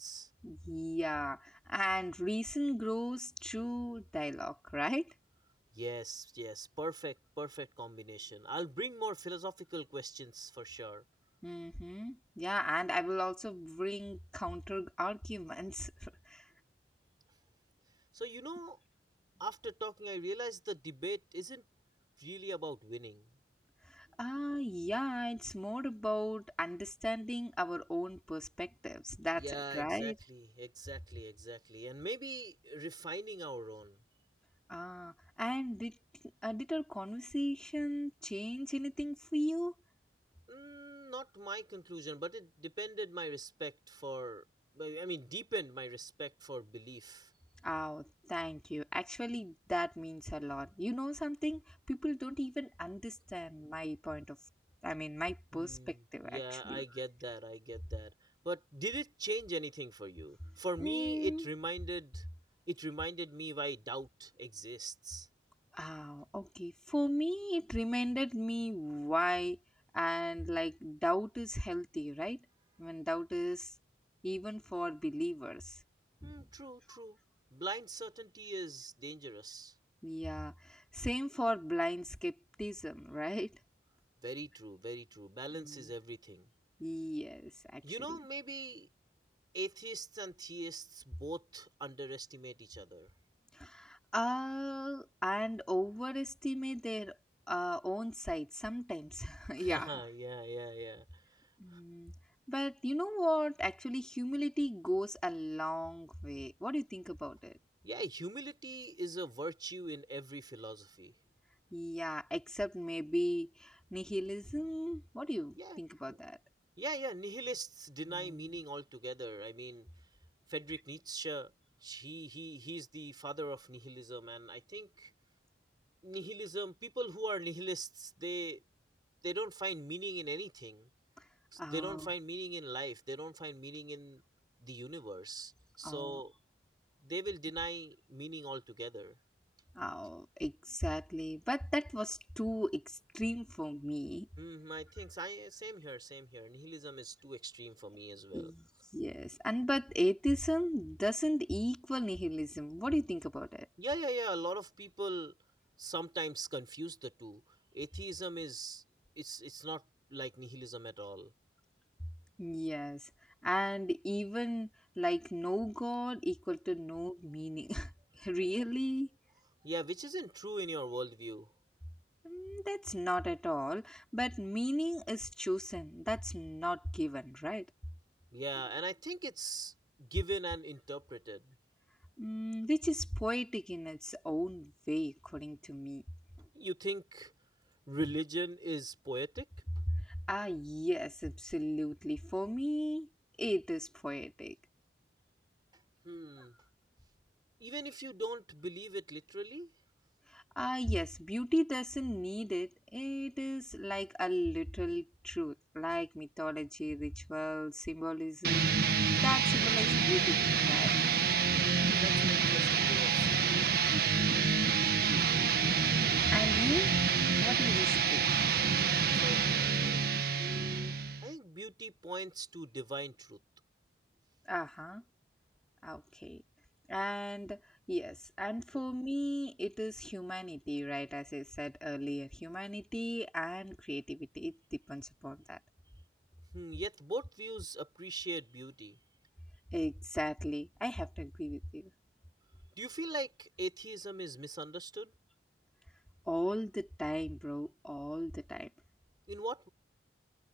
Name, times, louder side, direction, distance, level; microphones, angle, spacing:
voice 1, 0.4-5.1 11.4-16.5 23.8-30.2 34.7-36.0 36.4-39.7 47.6-54.4 54.8-56.8 60.8-61.5 65.7-69.6 69.9-72.4 72.8-73.7 74.2-75.8 76.2-76.5 80.0-83.5 85.5-85.9 86.8-87.8 88.1-88.2 93.5-97.2 97.5-100.0 101.6-102.1 102.5-107.5 111.7-116.4 118.0-118.5 131.6-132.1 135.8-136.2 139.8-144.3 148.3-153.7 162.4-163.1 163.4-164.7 165.0-169.1 172.2-177.7 182.2-186.0 190.1-193.1 193.4-194.6 200.3-208.8 209.2-210.4 210.7-211.0 214.1-214.6 216.3-216.9 217.4-218.3 224.5-225.0 225.8-226.4 226.9-227.6 227.9-235.6 239.7-241.9 246.3-248.7, equal, 5° left, 3.5 m, -37 dB
voice 2, 5.7-11.0 18.1-18.8 19.4-21.6 22.2-23.3 29.4-34.0 40.5-44.4 44.7-47.3 55.5-58.1 58.4-62.3 62.7-65.3 76.2-77.2 77.5-79.7 84.2-86.5 87.8-88.9 89.5-93.1 99.6-101.2 101.7-101.8 107.8-111.1 115.6-115.8 116.1-116.2 116.8-119.9 120.5-121.5 121.8-125.1 126.0-128.6 129.2-130.9 131.5-134.2 134.6-135.5 135.8-136.3 137.0-139.2 144.4-148.5 153.8-155.3 155.8-157.4 157.7-158.8 159.2-161.3 169.6-171.5 178.3-179.7 180.0-181.5 186.5-187.3 187.9-189.5 196.0-196.5 197.6-199.7 211.9-213.6 219.1-220.1 220.4-221.0 221.2-223.4 236.5-239.0 242.8-245.1 249.3-249.7, right 2 dB, 25° right, 4.2 m, -41 dB
sound 1, 208.4-221.3, right 6 dB, 55° right, 1.5 m, -28 dB
head